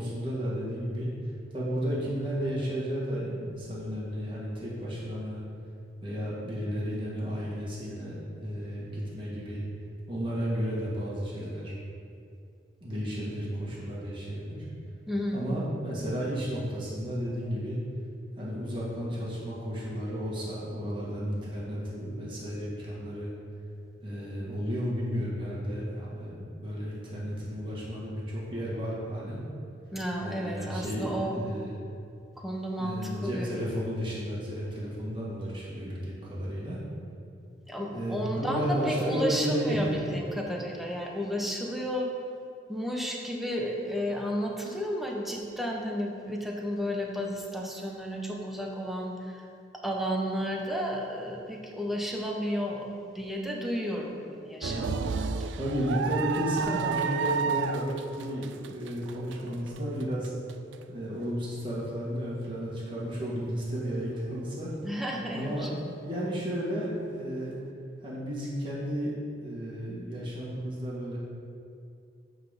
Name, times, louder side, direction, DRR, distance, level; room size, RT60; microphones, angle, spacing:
voice 1, 0.0-5.4 6.0-9.6 10.1-11.7 12.8-14.6 15.3-17.8 18.4-23.3 24.0-29.4 30.2-31.8 32.8-36.8 37.9-40.0 54.5-55.0 55.3-60.3 60.9-64.7 65.3-65.7 66.1-67.6 68.0-69.1 69.4-71.2, equal, 30° right, -7 dB, 1.7 m, -33 dB
voice 2, 15.1-15.5 29.9-31.4 32.4-33.5 37.7-42.1 42.7-49.4 49.8-55.5 64.8-65.9, equal, ahead, -1 dB, 0.7 m, -32 dB
sound 1, 54.6-60.7 61.2-61.3 62.5-62.7, right 6 dB, 80° right, 0.3 m, -31 dB
7.9 x 4.0 x 5.1 m, 2.4 s
head